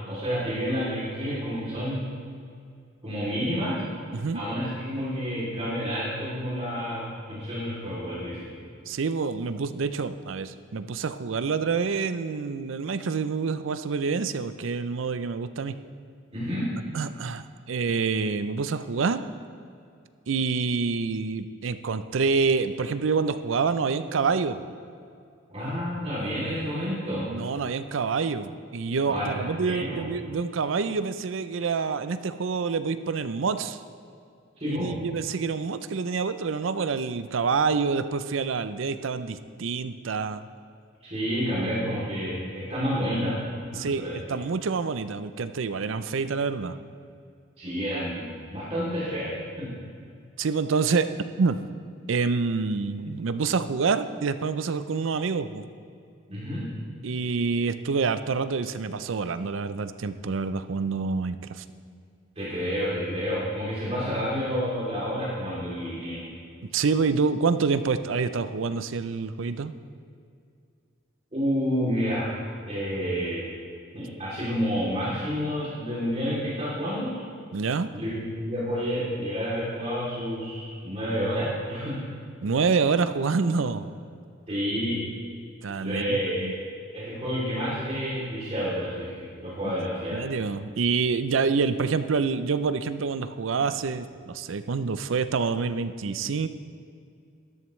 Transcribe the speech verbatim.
O sea, si bien las limitaciones como son como mínimas, Ujú. aún así como que cambian harto como la función del juego, por así decirlo. Sí, po, me puse, de hecho, a ver, me puse a jugarlo otra vez en el Minecraft y me puse a jugar supervivencia, porque es el modo que me gusta a mí. Ujú. Eh, me puse a jugar y encontré, por ejemplo, yo cuando jugaba no había caballos. Ah, también en ese momento. No, no había caballos. Y yo, de Ah, repente yo, yo vi- veo un caballo y yo pensé que era, en este juego le podéis poner mods. Y yo tipo. pensé que era un mod que lo tenía puesto, pero no, pues era el caballo. Después fui a la aldea y estaban distintas. Sí, cambiar como que está más bonita, eso Sí, es. están mucho más bonitas, porque antes igual eran feitas, la verdad. Sí, eran bastante feas. Sí, pues entonces em, me puse a jugar y después me puse a jugar con unos amigos, pues. Ujú. Y estuve harto rato y se me pasó volando, la verdad, el tiempo, la verdad, jugando Minecraft. Te creo, te creo. Como que se pasa rápido la hora jugando en línea. Sí, pues, ¿y tú cuánto tiempo est- habías estado jugando así el jueguito? Uh, mira, eh, así como máximo del nivel que estaba jugando, ¿Ya? yo ya podía llegar a haber jugado sus nueve horas. Nueve horas jugando. Sí, Caleta. le- es el juego en que más he viciado, por así decirlo. Lo he jugado ¿En demasiado. serio? Y ya, y el, por ejemplo, el- yo, por ejemplo, cuando jugaba hace, no sé, ¿cuándo fue? Estamos en dos mil veinticinco.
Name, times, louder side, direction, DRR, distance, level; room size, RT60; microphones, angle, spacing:
voice 1, 0.1-2.0 3.0-3.8 4.3-8.5 16.3-16.7 25.5-27.3 29.1-29.3 29.6-30.1 34.6-34.9 41.0-43.4 43.7-44.4 47.6-49.3 49.6-49.7 56.3-56.7 62.4-66.2 71.3-72.3 72.7-73.5 73.9-77.1 77.9-82.0 84.5-85.0 85.8-86.5 86.9-90.3, equal, 30° right, -8 dB, 3.0 m, -29 dB
voice 2, 8.9-15.7 16.9-19.2 20.3-24.6 27.2-33.8 34.7-40.5 43.7-44.0 44.3-46.8 50.4-51.1 51.4-51.6 52.1-55.7 57.0-61.6 66.6-69.7 77.5-77.9 82.4-83.9 85.6-86.5 89.6-89.7 90.1-96.5, right 5 dB, 75° right, 11 dB, 0.5 m, -27 dB
13.0 x 11.0 x 3.2 m, 2.3 s
head